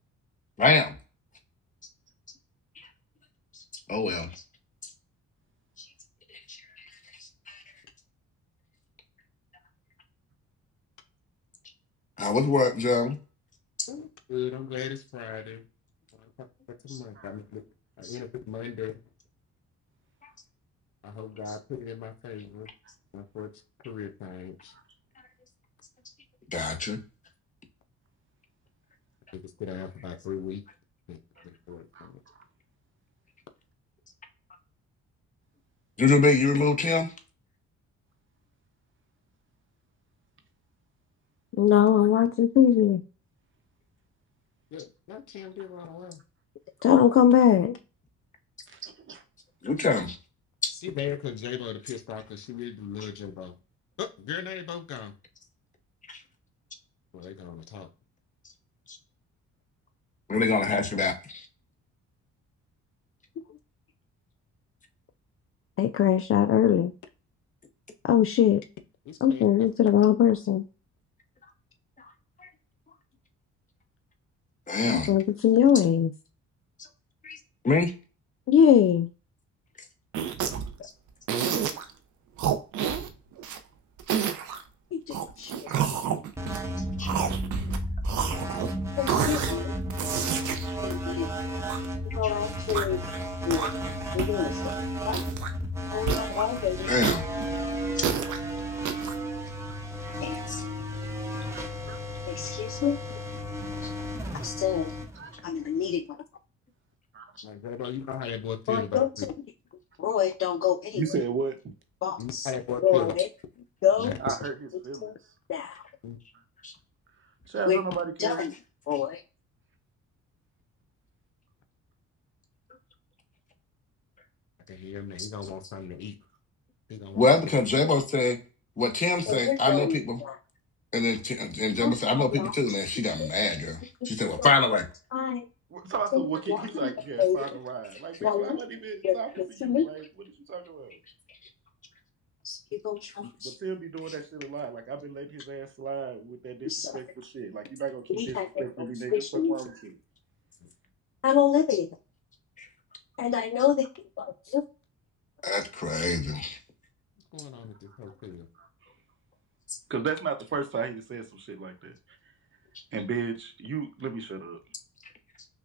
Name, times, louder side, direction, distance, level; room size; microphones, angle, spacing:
voice 1, 0.6-0.9 2.8-2.9 3.5-3.6 3.9-4.4 5.8-5.9 6.3-6.9 7.5-7.6 12.2-13.2 13.8-13.9 16.9-17.0 18.0-18.2 26.5-27.0 36.0-37.1 49.6-50.2 50.6-50.7 56.1-56.2 58.9-59.0 60.3-61.5 72.4-72.5 74.7-75.1 77.2-77.4 77.6-77.9 87.0-87.1 92.2-92.3 96.9-97.2 98.0-98.1 100.5-100.6 103.8-103.9 116.6-116.7 125.2-125.3 127.2-128.4 128.8-130.2 130.9-134.8 152.6-152.7 155.4-156.6, left 3 dB, 25° left, 0.9 m, -25 dB
voice 2, 13.9-15.6 16.2-17.6 18.0-19.0 21.0-22.7 23.1-23.5 23.8-24.7 29.3-30.6 31.1-32.2 44.7-46.2 50.8-53.5 54.0-55.1 57.1-57.9 69.1-69.7 107.4-109.3 112.2-113.1 114.0-114.1 116.0-116.2 124.7-126.2 126.9-127.5 150.6-150.7 157.3-158.5, left 9 dB, 80° left, 0.7 m, -37 dB
voice 3, 31.9-32.4 48.7-49.2 101.5-102.0 105.2-105.3 107.1-107.2 110.9-111.6 114.2-114.5 114.8-115.1 117.5-118.4 135.7-140.1 140.5-141.0 143.4-150.0 158.6-158.7 159.9-162.0 162.9-164.6, right 5 dB, 40° right, 0.9 m, -34 dB
voice 4, 41.6-43.0 46.8-47.8 65.8-66.9 68.0-68.6 69.2-70.6 74.9-76.1 78.5-79.1 84.9-86.2 89.0-89.7 90.8-91.3 92.1-93.0 93.4-93.7 94.1-94.7 95.1-95.2 95.9-96.9 100.2-100.4 102.3-103.0 104.4-104.9 105.4-106.0 108.7-109.3 110.0-111.0 112.0-112.5 112.8-113.3 113.8-114.1 115.0-115.1 115.5-115.8 117.7-117.8 118.2-118.5 118.9-119.2 129.3-130.4 131.8-132.5 133.2-133.3 134.4-134.8 135.1-135.5 136.1-136.2 136.5-136.9 137.2-137.4 138.2-138.6 139.0-139.9 142.4-143.6 146.6-147.0 148.1-148.9 149.1-149.6 151.2-151.9 153.2-153.9 154.2-154.6, left 9 dB, 45° left, 0.4 m, -24 dB
sound 1, 80.1-80.7 81.3-81.9 82.4-83.6 84.0-84.6 85.1-86.6 87.0-87.8 88.0-88.7 89.1-89.5 89.9-91.9 92.5-93.0 93.5-93.9 94.2-94.3 94.6-94.7 95.1-95.6 96.0-96.4 97.0-98.4 98.8-99.1, right 8 dB, 75° right, 0.7 m, -29 dB
sound 2, 86.4-105.9, equal, 10° right, 0.8 m, -33 dB
5.8 x 2.2 x 2.5 m
cardioid pair, 90°, 30 cm